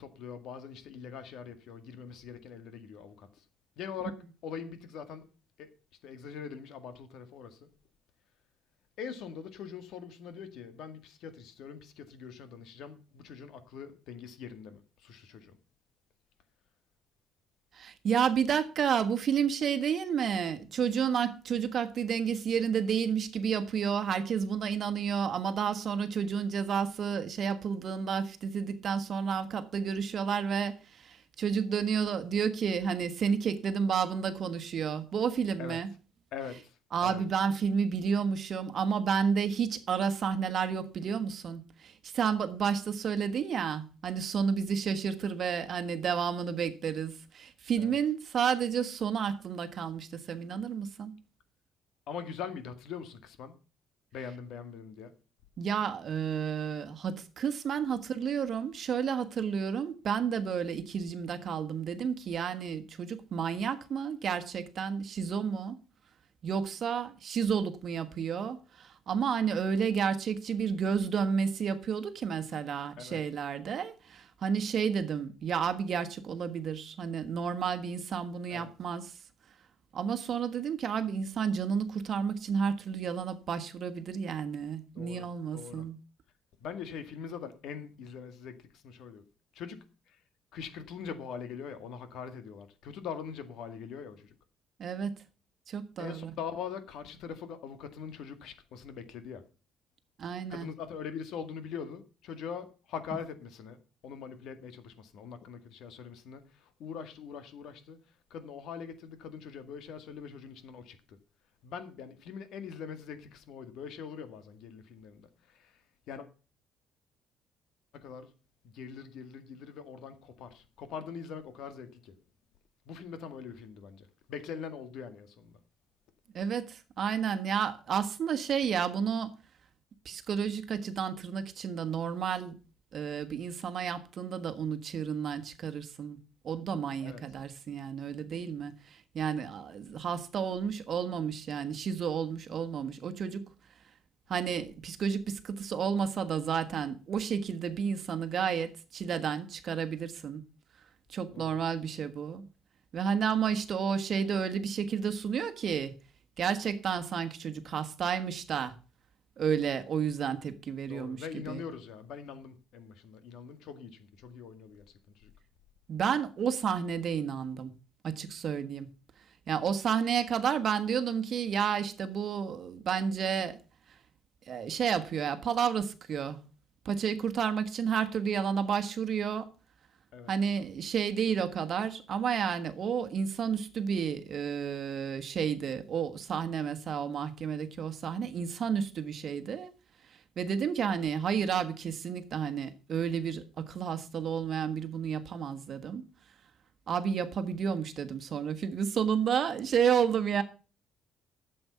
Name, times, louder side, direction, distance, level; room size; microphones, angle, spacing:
voice 1, 0.0-3.4 3.8-5.3 5.6-5.7 6.0-7.7 9.0-15.6 35.6-35.8 36.3-37.2 47.8-48.0 52.1-53.6 54.1-55.1 73.0-73.2 78.5-78.7 84.9-85.3 85.5-85.9 86.6-89.2 89.5-90.2 90.5-94.3 96.0-99.4 100.5-108.0 108.3-111.2 111.6-115.8 116.1-116.3 117.9-118.3 118.6-122.1 122.9-125.6 137.0-137.2 151.3-151.6 160.9-164.8 165.2-165.3 180.1-180.3, left 7 dB, 70° left, 2.0 m, -43 dB
voice 2, 17.7-35.9 36.9-51.1 55.6-65.8 66.4-79.1 79.9-86.0 94.8-95.1 95.7-96.3 100.2-100.7 126.3-129.3 130.0-132.6 132.9-136.2 136.4-138.7 139.1-143.4 144.3-150.4 151.1-152.5 152.9-155.9 156.4-158.7 159.4-161.6 165.9-167.7 168.0-168.9 169.5-173.6 174.5-176.4 176.8-179.5 180.3-189.7 190.4-196.1 196.9-200.4, right 7 dB, 45° right, 1.4 m, -31 dB
12.0 x 7.9 x 5.7 m
cardioid pair, 150°, 0 cm